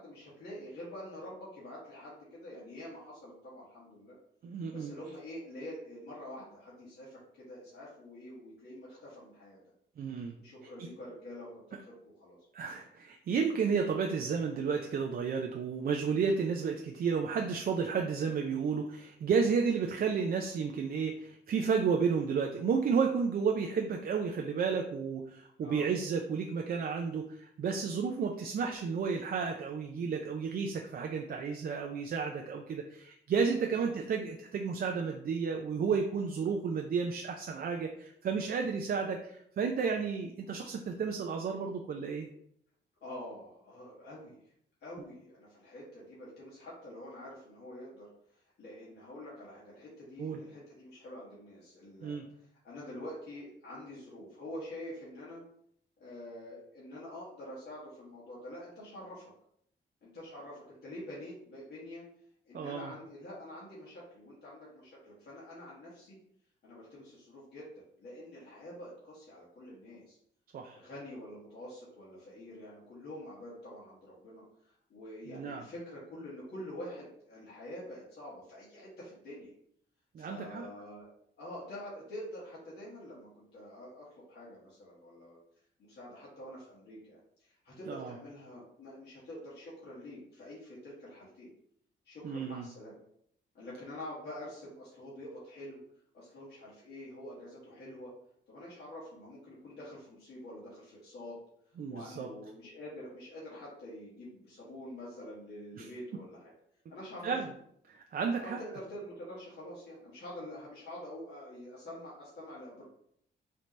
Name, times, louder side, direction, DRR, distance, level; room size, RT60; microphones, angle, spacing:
voice 1, 0.0-4.2 4.7-9.6 10.4-12.4 12.7-12.8 25.6-25.9 43.0-44.4 44.8-48.1 48.3-55.4 56.0-59.3 60.0-62.0 62.4-66.2 66.6-67.7 68.0-70.2 70.8-79.5 80.2-85.4 85.8-91.5 92.0-93.0 93.5-95.8 96.1-98.1 98.5-101.4 101.9-106.5 106.9-107.4 108.4-112.8, left 1 dB, 60° left, -8 dB, 1.5 m, -46 dB
voice 2, 4.4-4.9 10.0-10.3 10.8-10.9 12.5-42.3 50.2-50.4 52.0-52.3 62.5-62.9 70.5-70.8 75.3-75.6 80.1-80.7 87.9-88.1 92.2-92.6 101.8-102.3 105.8-105.9 107.2-107.5 107.9-108.6, right 5 dB, 50° right, 2 dB, 0.4 m, -32 dB
5.0 x 2.8 x 3.1 m, 0.70 s
cardioid pair, 110°, 20 cm